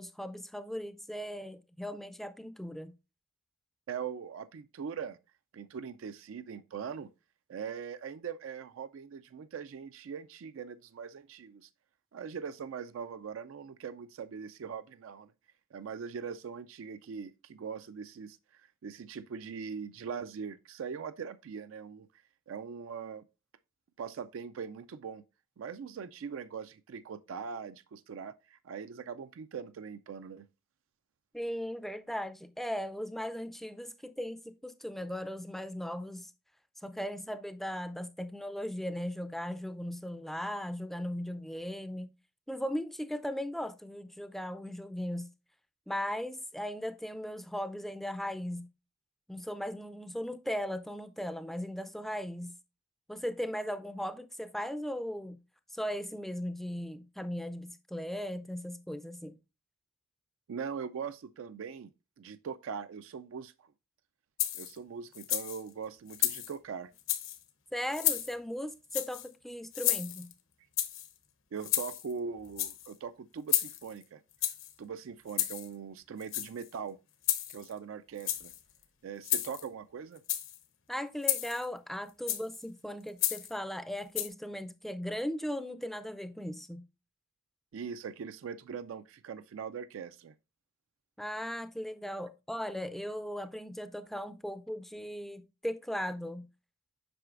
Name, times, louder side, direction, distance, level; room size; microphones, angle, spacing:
voice 1, 0.0-2.9 31.3-36.3 36.8-42.1 42.5-45.3 45.9-48.7 49.3-52.5 53.1-55.4 55.7-59.3 67.7-70.3 80.9-86.8 91.2-96.5, equal, ahead, 0.4 m, -37 dB
voice 2, 3.9-5.2 5.5-7.1 7.5-11.7 12.1-15.3 15.7-23.2 24.0-25.2 25.6-30.5 60.5-61.9 62.2-63.7 64.5-66.9 71.5-74.2 74.8-77.0 77.5-78.5 79.0-80.2 87.7-90.3, right 6 dB, 70° right, 0.4 m, -41 dB
sound 1, 64.4-64.8 65.1-65.6 66.1-66.5 67.0-67.4 67.9-68.3 68.9-69.3 69.7-70.3 70.8-71.1 71.6-72.1 72.5-72.9 73.5-73.9 74.4-74.7 75.3-75.7 76.2-76.7 77.2-77.7 78.2-78.6 79.2-79.7 80.2-80.6 81.2-81.7 82.3-82.6 83.2-83.5 84.2-84.3, left 13 dB, 70° left, 0.9 m, -32 dB
7.7 x 5.7 x 2.4 m
head